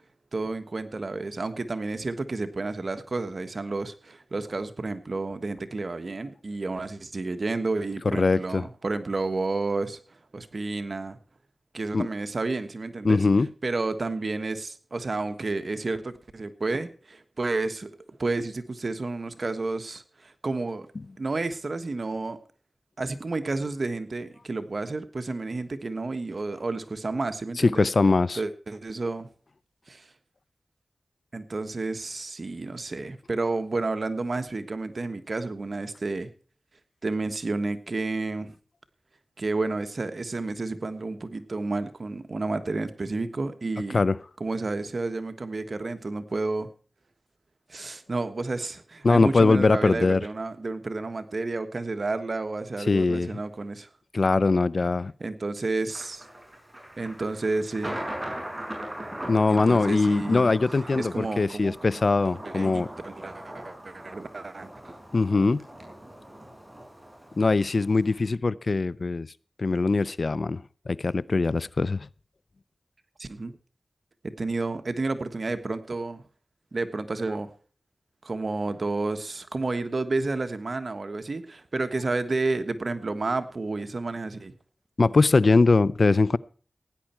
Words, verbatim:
todo en cuenta a la vez. Aunque también es cierto que se pueden hacer las cosas. Ahí están los, los casos, por ejemplo, de gente que le va bien y aún así sigue yendo. Y, por Correcto. ejemplo, por ejemplo, vos, Ospina, que eso Mm, también está bien, ¿sí me entendés? ujú. Pero también es, o sea, aunque es cierto que se puede, pues puede decirse que ustedes son unos casos como, no extras, sino... Así como hay casos de gente que lo puede hacer, pues también hay gente que no y o, o les cuesta más, ¿sí me Sí, entendés? cuesta más. Entonces, eso, entonces, sí, no sé. Pero bueno, hablando más específicamente de mi caso, alguna vez te, te mencioné que, que bueno, esa- ese mes estoy pasando un poquito mal con una materia en específico Ah, y claro. como sabes, Sebas, ya me cambié de carrera, entonces no puedo, no, o sea, es- No, hay no puedes mucho menos volver a gabela de perder perder. una, de perder una materia o cancelarla o hacer algo Sí, relacionado con eso. claro, no, ya. Entonces, entonces, sí, No, mano, entonces y no, ahí sí, yo te es entiendo porque como, sí es como pesado, como, complejito, la verdad. ujú. No, ahí sí es muy difícil porque, pues, primero la universidad, mano, hay que darle prioridad a las cosas. Sí, ujú. He tenido, he tenido la oportunidad de pronto, de pronto hacer como, como dos, como ir dos veces a la semana o algo así, pero que sabes de, de por ejemplo, Mapu y esas maneras así. Mapo está yendo de vez en cuando.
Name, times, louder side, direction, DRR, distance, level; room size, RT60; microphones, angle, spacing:
voice 1, 0.3-11.2 11.7-13.2 13.6-17.9 18.2-20.9 21.2-22.4 23.0-27.9 28.3-29.3 29.9-30.1 31.3-36.3 37.0-38.6 39.4-44.0 44.4-46.7 47.7-53.9 55.2-56.2 57.0-58.0 59.5-60.5 60.9-61.9 62.4-64.9 73.2-73.6 74.2-76.2 76.7-77.5 78.2-84.5, right 3 dB, 65° right, 10 dB, 1.4 m, -31 dB
voice 2, 8.1-8.6 11.9-12.1 13.0-13.5 27.6-28.4 43.9-44.2 49.0-50.2 52.9-53.3 54.1-55.1 59.3-62.9 65.1-65.7 67.4-69.3 69.6-72.1 85.0-86.4, left 3 dB, 65° left, 21 dB, 0.5 m, -22 dB
Thunder, 55.9-68.2, right 1 dB, 20° right, 6.3 m, -40 dB
16.0 x 10.0 x 4.5 m, 0.43 s
cardioid pair, 45°, 0 cm